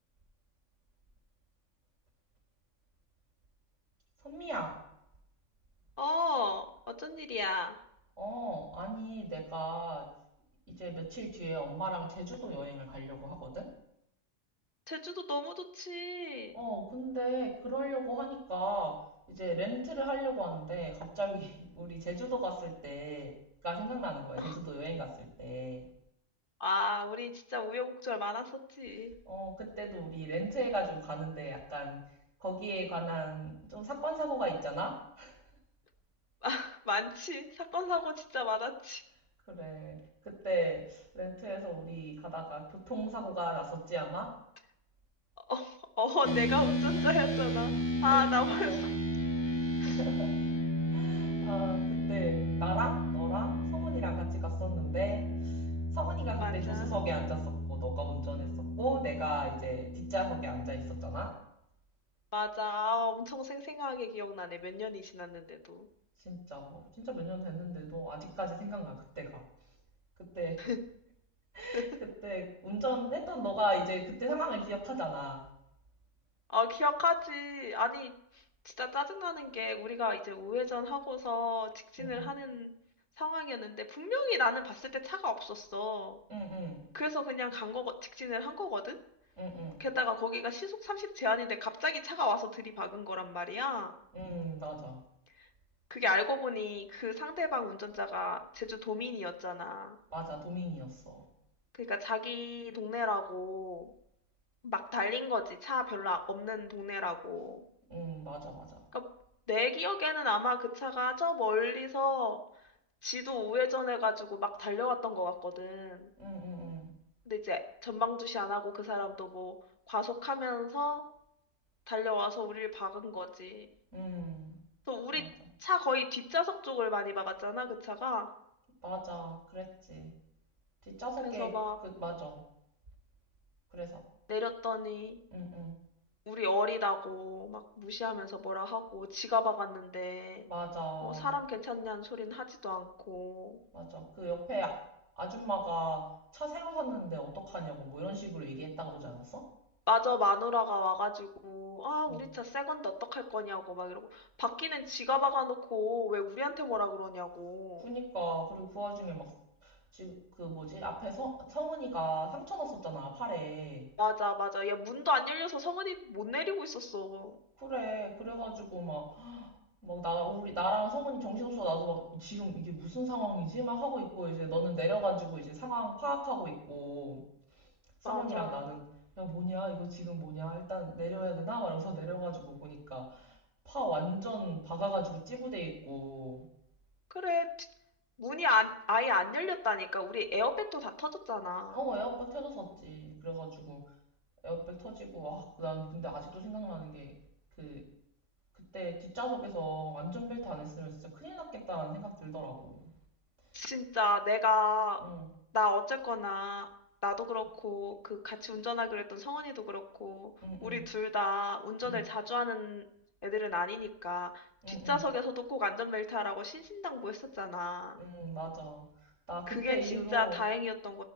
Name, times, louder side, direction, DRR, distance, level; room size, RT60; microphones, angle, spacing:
voice 1, 4.2-4.8 8.2-10.1 10.8-13.7 16.5-18.9 19.3-23.3 23.6-25.9 29.3-32.0 32.4-35.3 39.5-40.0 40.2-44.3 48.0-48.8 49.9-50.3 50.9-51.8 52.1-55.6 55.9-58.5 58.8-61.3 66.2-69.4 70.3-70.6 71.5-75.5 82.0-82.3 86.3-86.8 89.4-89.8 94.1-95.0 100.1-101.2 107.9-108.8 116.2-116.9 123.9-124.6 125.1-125.3 128.8-130.1 130.9-131.5 131.8-132.4 133.7-134.0 135.3-135.7 140.5-141.3 143.7-144.7 145.2-146.0 146.3-149.4 152.1-152.3 157.8-159.3 159.6-163.8 167.6-169.5 169.8-177.2 178.0-178.8 179.2-183.4 183.7-186.4 191.7-193.8 194.4-197.1 197.6-197.8 198.7-202.8 205.0-205.3 210.4-210.8 211.8-212.0 214.6-215.0 218.0-218.8 219.3-220.4, right 1 dB, 75° right, 3 dB, 4.2 m, -37 dB
voice 2, 6.0-6.7 7.0-7.8 14.9-16.5 24.4-24.6 26.6-28.5 28.8-29.1 36.4-39.0 45.5-47.7 48.0-48.9 49.8-50.0 56.4-56.9 62.3-65.9 70.6-70.8 71.7-71.8 76.5-78.1 78.6-82.7 83.2-86.2 86.9-88.9 89.8-93.9 95.9-100.0 101.8-103.9 104.6-107.6 108.9-109.0 109.5-112.4 113.0-116.1 117.3-119.6 119.9-121.0 121.9-123.7 124.9-125.2 125.6-128.3 131.2-131.8 134.3-135.2 136.3-140.5 141.0-143.5 149.9-157.9 164.0-167.3 178.0-178.6 187.1-187.5 188.2-191.8 203.5-205.0 205.5-206.7 207.0-210.3 210.6-212.8 213.2-218.0 219.5-221.0, left 3 dB, 45° left, 7 dB, 1.4 m, -33 dB
sound 1, 46.2-61.3, equal, 20° left, 1.1 m, -33 dB
15.5 x 12.0 x 4.4 m, 0.76 s
omnidirectional pair, 1.2 m